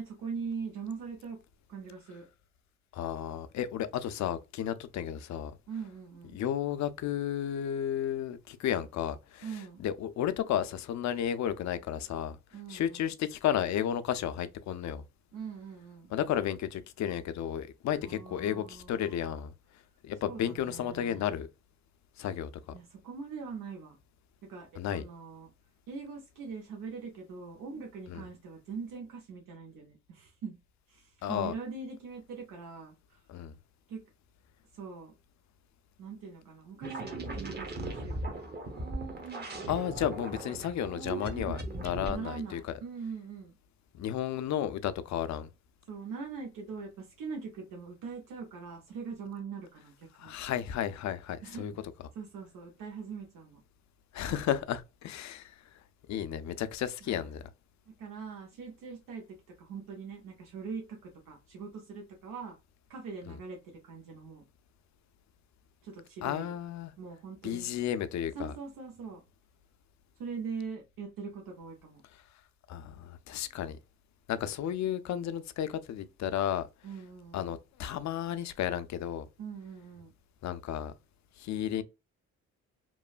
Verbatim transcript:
そこに邪魔されちゃう感じがする。あー、え、俺、あとさ、気になっとったんやけどさ、うんうん洋楽聞くやんか。うんで、お俺とかはさ、そんなに英語力ないからさ、うん集中して聞かない英語の歌詞は入ってこんのよ。うんうんまあ、だから勉強中聞けるんやけど、前って結構英語聞き取れるやん。やっぱそうだ勉強の妨げになる作業といか。やそこまではないわ。てかえなあい。の英語好きで喋れるけど音楽にうん。関しては全然歌詞見てないんだよね。もうメあロディーで決めてるからあ、うん。結そうなんていうのかなもう歌詞は聞き流しですよ。ああ、じゃあもう別に作業の邪魔にはならならないというか、ない。うんうんうん。日本の歌と変わらん。そうならないけどやっぱ好きな曲ってもう歌えちゃうからそれが邪魔になるから逆に。はいはいはいはい、そういうことか。そうそうそう歌い始めちゃうの。いいね、めちゃくちゃ好きやんじゃあ。だから集中したい時とか本当にねなんか書類書くとか仕事するとかはカフェでうん。流れてる感じのもうちょっとチルいああ、もう本当に ビージーエム というか。そうそうそうそうそれでやってることが多いかも。あー確かに。なんかそういう感じの使い方で言ったら、うんうんあの、たまーにしかやらんけど、うんうんうんなんか、ヒーリング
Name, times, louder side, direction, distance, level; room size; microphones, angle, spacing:
voice 1, 0.0-1.4 1.7-2.3 5.7-6.4 9.4-9.8 12.5-13.1 15.3-16.1 18.0-19.5 20.2-21.3 22.7-24.0 24.5-25.5 25.9-30.6 30.9-33.2 33.9-34.0 34.7-35.1 36.0-38.2 42.1-43.6 45.9-50.3 51.4-51.7 52.1-53.6 57.0-57.2 57.9-62.5 62.9-64.4 65.8-66.5 67.0-67.7 68.3-69.2 70.2-72.0 76.8-77.5 79.4-80.1, right 5 dB, 75° right, 0.8 m, -42 dB
voice 2, 2.9-5.5 6.3-9.5 9.8-12.4 12.7-15.0 16.1-19.5 20.0-21.5 22.2-22.5 24.8-25.0 28.1-28.2 31.2-31.5 33.3-33.5 39.7-42.6 43.9-45.5 50.2-51.7 54.1-55.5 56.1-57.4 66.2-66.9 67.4-68.5 72.7-73.8 74.3-76.7 77.3-79.3 80.4-80.9 81.4-81.8, left 10 dB, 55° left, 0.5 m, -33 dB
sound 1, 36.8-42.2, right 2 dB, 30° right, 1.0 m, -38 dB
3.0 x 2.0 x 2.4 m
supercardioid pair, 70°, 33 cm